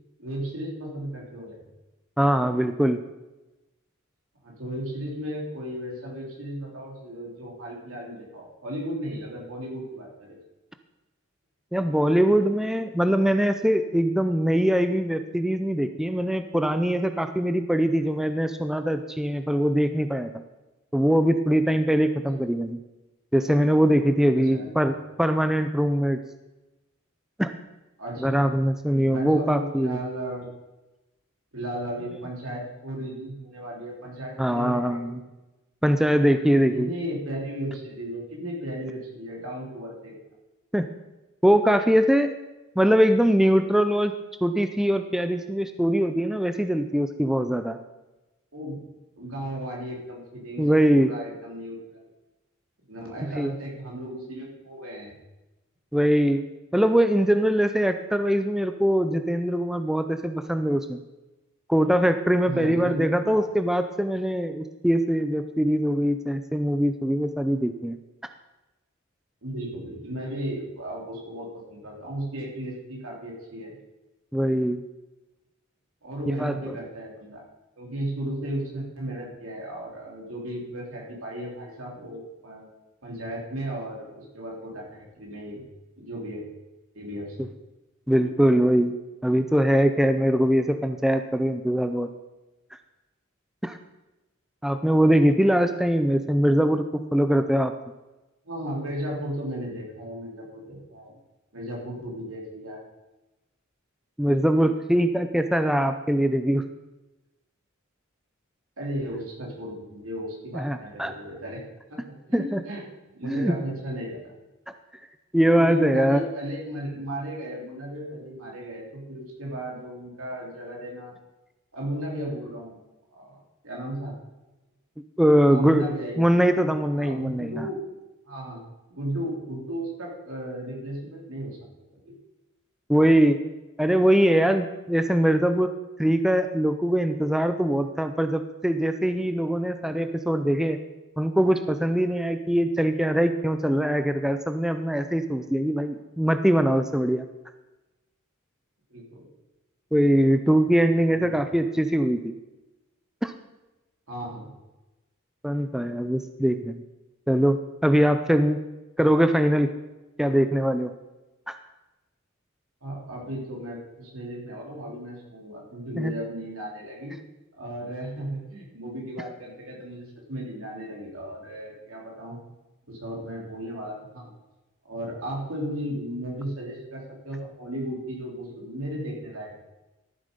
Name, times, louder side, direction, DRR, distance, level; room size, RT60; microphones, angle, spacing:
voice 1, 0.2-1.6 4.4-10.3 24.5-24.7 28.0-28.5 29.0-30.5 31.5-35.3 36.7-40.1 48.5-48.8 49.2-50.6 50.9-52.0 52.9-55.1 62.4-63.4 69.4-73.7 76.0-77.4 77.8-82.7 83.0-85.6 86.0-86.5 86.9-87.5 98.4-101.2 101.5-102.8 108.8-111.6 111.9-112.8 113.1-114.3 115.6-121.2 121.7-122.8 123.1-124.1 125.4-127.9 128.3-128.6 128.9-131.6 132.0-132.1 148.9-149.3 151.1-151.4 154.1-154.5 162.8-167.2 167.6-172.4 172.9-174.3 174.8-179.5, right 1 dB, 75° right, -2 dB, 3.4 m, -35 dB
voice 2, 2.2-3.0 11.7-20.3 20.9-22.8 23.3-26.2 27.4-27.5 28.2-30.0 34.4-35.2 35.8-36.9 40.7-40.8 41.4-42.3 42.8-44.1 44.4-47.8 50.6-51.1 53.2-53.5 55.9-56.5 56.7-61.0 61.7-68.0 74.3-74.8 76.4-76.8 88.1-89.0 89.2-92.1 93.6-93.8 94.6-96.8 97.1-97.7 104.2-106.7 110.5-111.1 112.3-112.6 113.2-113.5 115.3-116.2 125.2-125.9 126.2-127.7 132.9-133.4 133.8-135.7 136.0-140.8 141.2-147.2 149.9-152.3 153.2-153.3 155.4-156.8 157.3-157.6 157.8-158.6 159.0-159.7 160.2-160.9 161.5-161.6 166.0-166.1, equal, ahead, 8 dB, 0.5 m, -22 dB
13.5 x 7.7 x 5.3 m, 1.0 s
head